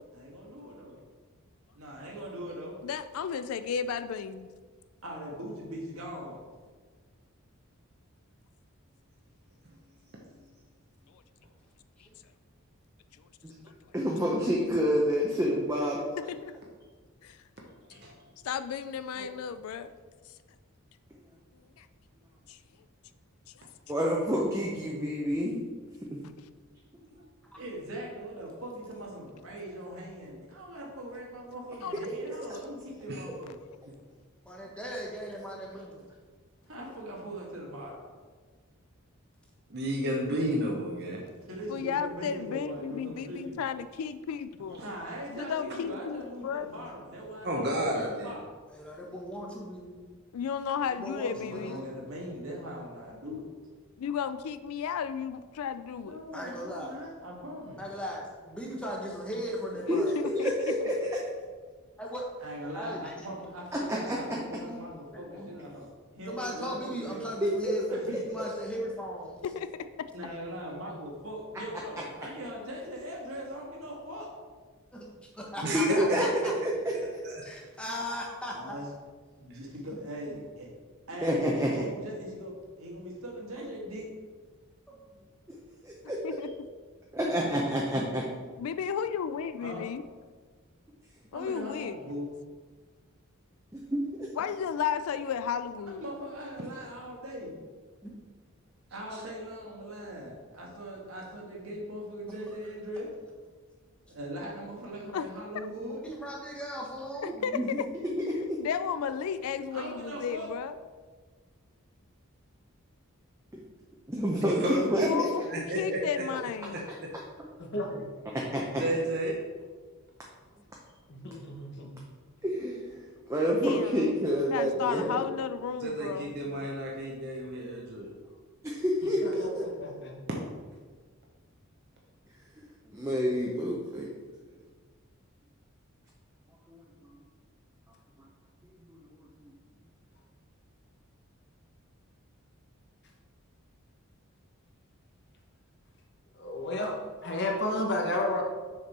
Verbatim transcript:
Nah, I ain't gonna do it though. That I'm gonna take everybody beans. All that booty bitch gone. Monkey cut that to the bottom. Stop beating them mind up, bro. What the fuck Kiki, B B? Exactly. What the fuck you talking about? Some raise your hand. I don't have to put raise my motherfucking hand. Let me keep them motherfuckers. My dad gave him my name. How the fuck I pull up to the bottom? You ain't got a bean no more, gang. Well, y'all said bean be be be trying to kick people. Nah, I ain't just don't kick people, bro. Oh God. You don't know how to do that, baby. You gonna kick me out if you try to do it. I ain't gonna lie. I ain't gonna lie. B B trying to get some head from that body. I what? I ain't gonna lie. Somebody call me. I'm trying to get head from the my headphones. Nah, nah, nah. Michael, fuck. I can't take the address. I don't get no fuck. Just because, hey, hey, just, it's gonna, it's gonna be stuck in J J dick. Baby, who you with, baby? Who you with? Why you just lie and say you at Hollywood? I ain't lying all day. All day long on the line. I saw, I saw that gay motherfucker J J address. And like I'm up like I'm in Hollywood. He brought big out for him. That was Malik asked when he was there, bro. Kick that mind. You gotta start a whole nother room, bro. Since they kick that mind, I can't get you with address. Maybe, okay. Well, have fun back there.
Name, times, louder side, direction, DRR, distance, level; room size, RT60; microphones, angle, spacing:
voice 1, 0.1-0.9 1.7-2.8 5.0-6.4 27.5-33.6 36.7-38.0 41.5-43.6 44.8-48.5 51.3-53.4 56.0-57.8 62.4-65.9 66.1-67.3 67.9-68.2 70.1-74.3 78.5-78.9 79.4-80.7 81.1-84.1 89.6-89.8 91.3-92.3 95.9-97.5 98.9-103.1 104.1-106.0 109.7-110.5, equal, 70° right, -2 dB, 1.9 m, -40 dB
voice 2, 2.8-4.5 16.3-16.5 17.2-17.4 18.4-19.9 21.8-21.9 22.5-22.6 23.6-23.7 26.2-26.3 31.8-31.9 41.7-44.8 45.3-46.7 50.3-51.8 54.0-56.2 59.9-60.0 60.4-60.5 69.4-69.7 86.2-86.5 88.6-90.0 91.3-92.0 94.4-96.0 105.1-105.3 107.2-107.9 108.6-110.7 115.1-116.9 123.6-124.1 124.5-126.3, left 7 dB, 80° left, 12 dB, 0.3 m, -33 dB
voice 3, 13.9-16.0 23.9-25.7 26.1-26.2 32.5-32.6 59.9-61.2 63.9-64.2 67.4-68.0 75.6-76.3 81.2-81.8 85.8-86.2 87.1-88.3 93.7-94.0 107.4-107.7 108.3-108.6 113.5-113.6 114.1-115.3 118.3-118.8 121.2-121.3 122.4-123.0 123.3-125.3 128.6-129.6 132.9-134.1 136.7-137.1 138.9-139.0 139.4-139.5, equal, 10° right, -3 dB, 0.7 m, -28 dB
voice 4, 34.4-36.0 48.7-50.0 51.0-51.8 56.3-56.9 57.8-60.2 62.0-62.3 62.7-63.1 64.7-64.8 65.1-65.5 66.3-69.5 74.9-75.0 75.3-76.5 77.4-78.8 84.9-85.0 87.9-88.1 98.0-98.1 106.0-107.3, equal, 5° left, -2 dB, 1.2 m, -38 dB
voice 5, 39.7-41.2 44.7-44.9 47.4-48.3 75.6-76.2 77.2-77.4 79.5-79.6 99.1-99.2 114.5-115.1 115.5-116.2 116.7-116.8 118.8-119.4 125.8-128.1, right 1 dB, 50° right, -2 dB, 0.8 m, -32 dB
voice 6, 117.6-118.0 121.1-122.0 129.2-129.5 129.8-130.1 146.4-146.9 147.2-148.4, left 1 dB, 50° left, 1 dB, 1.0 m, -32 dB
6.5 x 5.3 x 4.3 m, 1.4 s
head